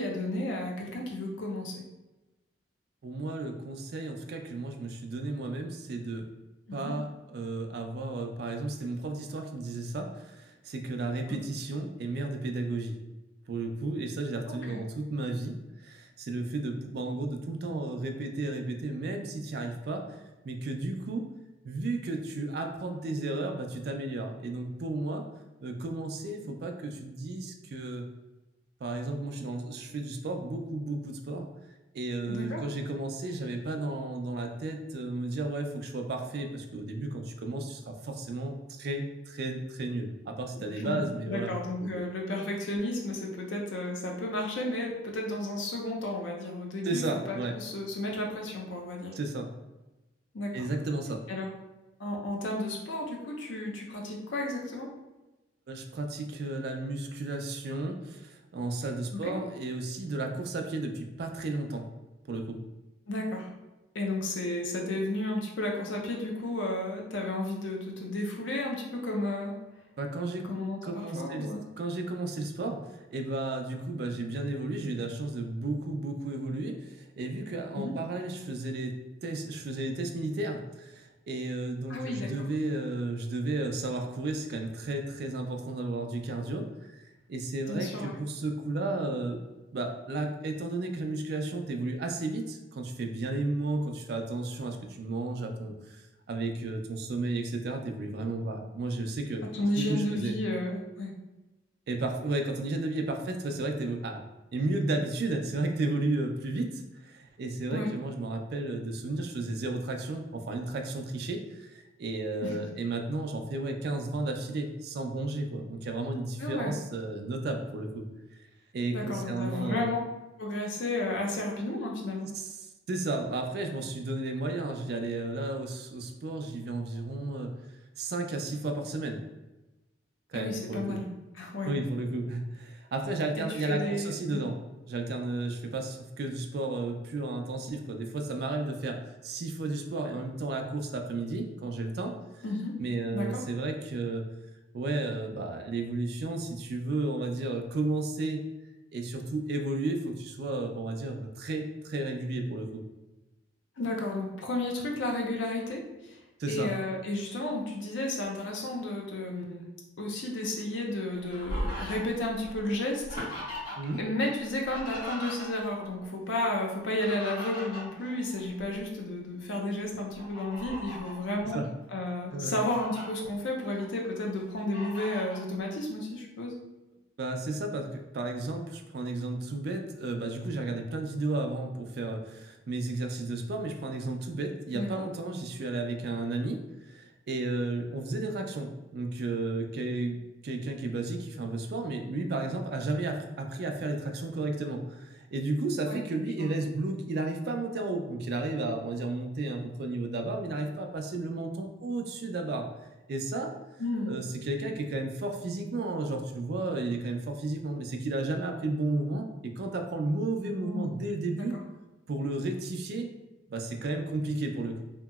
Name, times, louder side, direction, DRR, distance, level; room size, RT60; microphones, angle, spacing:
voice 1, 0.0-1.7 6.7-6.9 11.3-11.4 14.5-14.8 32.3-32.6 40.8-49.1 50.3-50.7 51.3-51.5 52.0-54.9 59.1-59.3 63.1-63.5 63.9-69.5 70.4-71.6 77.7-77.9 81.9-82.3 87.7-88.1 99.5-101.1 107.7-107.9 112.4-112.7 116.4-116.8 118.9-120.0 120.4-122.3 130.3-131.1 131.3-131.7 133.7-134.4 142.4-142.8 143.1-143.4 153.8-156.2 156.5-159.6 160.0-163.2 164.0-171.6 171.9-176.6 184.7-185.0 195.9-196.0 196.4-196.5 203.8-204.1 210.6-210.9 211.4-211.6, left 1 dB, 85° left, 0 dB, 0.6 m, -33 dB
voice 2, 3.0-6.3 6.7-13.0 13.5-15.6 15.8-20.2 20.4-21.3 21.6-25.3 25.6-28.0 28.8-31.5 31.9-41.5 41.8-42.0 46.8-47.6 49.1-49.5 50.5-51.2 55.7-61.8 62.3-62.6 70.0-70.4 70.8-71.5 71.8-72.8 73.1-87.0 87.3-89.4 89.7-96.0 96.3-99.5 99.8-100.4 101.9-104.2 104.5-118.1 118.7-119.9 122.3-122.5 122.9-127.5 128.0-129.2 130.3-131.0 131.6-134.6 134.9-142.2 142.8-144.2 144.7-148.5 148.9-152.8 156.4-156.7 163.8-164.0 171.5-171.7 172.3-172.5 177.2-202.7 203.1-203.5 204.1-211.6 212.1-213.1 213.5-214.8, right 2 dB, 55° right, 5 dB, 0.3 m, -33 dB
Fowl, 160.7-164.0 164.3-165.8 166.7-168.8 169.3-169.5 170.1-171.2 171.8-171.9 172.3-173.1 173.6-174.3 174.7-175.4, equal, 50° left, 1.2 m, -39 dB
2.8 x 2.7 x 2.3 m, 1.0 s
head